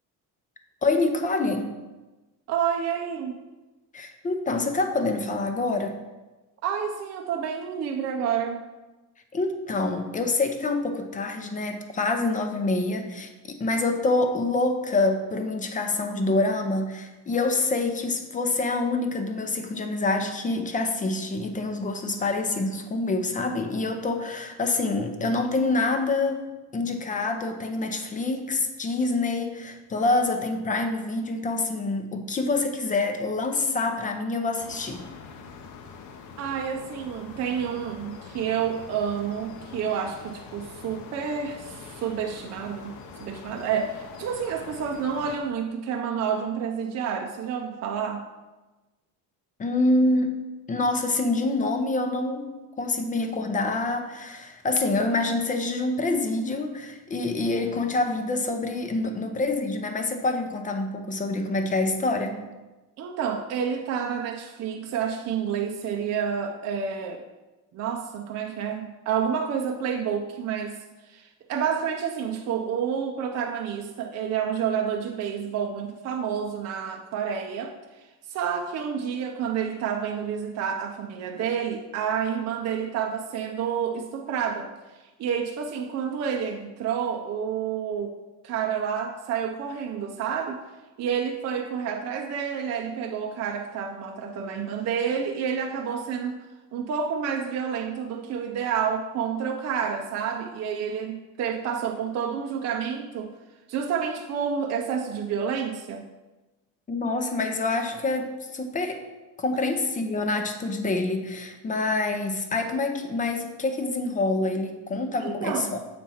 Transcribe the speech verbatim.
Oi, Nicole. Oi, e aí? Então, você tá podendo falar agora? Ai, sim, eu tô bem livre agora. Então, eu sei que tá um pouco tarde, né? Quase nove e meia, e- mas eu tô louca por uma indicação de dorama e eu sei que você é a única do meu ciclo de amizade que, que assiste e tem os gostos parecidos com o meu, sabe? E eu tô, assim, eu não tenho nada indicado, eu tenho Netflix, Disney, Plus, eu tenho Prime Video, então, assim, o que você quiser lançar pra mim, eu vou assistir. Ai, assim, tem um que eu amo, que eu acho que, tipo, super subestimado. Subestimado? É, tipo assim, as pessoas não olham muito, que é Manual de um Presidiário. Você já ouviu falar? Hum, nossa, assim, de nome eu não consigo me recordar. Assim, eu imagino que seja de um presídio e, e ele conte a vida sobre no, no presídio, né? Mas você pode me contar um pouco sobre como é que é a história? Então, ele tá na Netflix, eu acho que em inglês seria. é, Nossa, como é que é? Alguma coisa Playbook, mas. É basicamente assim, tipo, o protagonista, ele é um jogador de beisebol muito famoso na Coreia. Só que um dia, quando ele estava indo visitar a família dele, a irmã dele estava sendo estuprada. E aí, tipo assim, quando ele entrou, o cara lá saiu correndo, sabe? E ele foi correr atrás dele, aí ele pegou o cara que estava maltratando a irmã dele, e ele acabou sendo um pouco mais violento do que o ideal contra o cara, sabe? E aí ele teve, passou por todo um julgamento justamente por excesso de violência. Nossa, mas eu acho que é super compreensível na atitude dele. Mas, aí como é que, mas o que que desenrola? Ele conta alguma Então, coisa?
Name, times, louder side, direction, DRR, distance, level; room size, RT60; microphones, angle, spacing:
voice 1, 0.8-1.7 3.9-6.0 9.3-35.1 49.6-50.3 50.7-52.5 52.8-62.4 106.9-109.0 109.4-115.8, left 2 dB, 20° left, 6 dB, 0.6 m, -26 dB
voice 2, 2.5-3.4 6.6-8.6 36.4-42.9 43.2-48.3 63.0-67.2 67.7-88.2 88.4-90.6 91.0-96.4 96.7-103.3 103.7-106.0 115.2-115.6, right 7 dB, 45° right, 3 dB, 0.6 m, -29 dB
sound 1, 34.6-45.4, left 5 dB, 55° left, 0.8 m, -44 dB
7.4 x 4.3 x 5.6 m, 1.1 s
cardioid pair, 165°, 35 cm